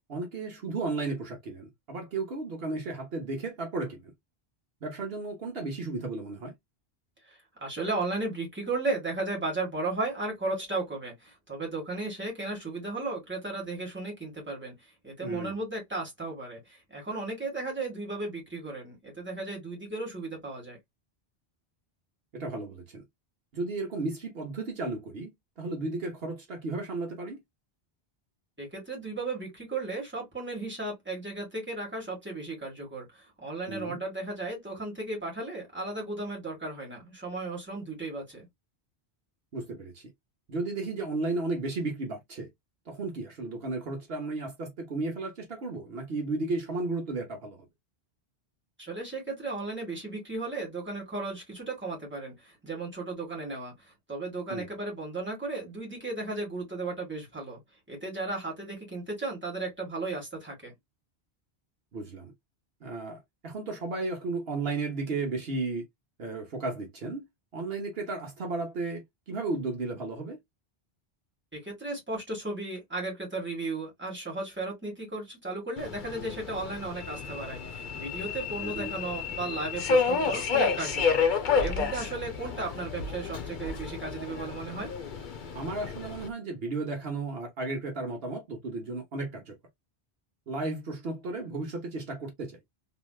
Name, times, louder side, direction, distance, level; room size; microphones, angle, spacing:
voice 1, 0.1-4.0 4.8-6.5 15.2-15.5 22.3-23.0 23.5-25.3 25.6-27.4 33.7-34.0 39.5-40.0 40.5-42.5 42.9-47.6 54.5-54.7 61.9-62.3 62.8-65.8 66.2-67.2 67.5-70.4 78.6-78.9 85.5-89.6 90.5-92.6, right 3 dB, 65° right, 1.2 m, -34 dB
voice 2, 7.3-14.7 15.0-20.8 28.6-38.5 48.8-53.7 54.1-57.6 57.9-60.7 71.5-81.2 81.5-84.9, right 2 dB, 10° right, 1.7 m, -35 dB
Subway metro underground, 75.8-86.3, left 5 dB, 55° left, 0.8 m, -30 dB
3.2 x 2.8 x 2.2 m
omnidirectional pair, 1.1 m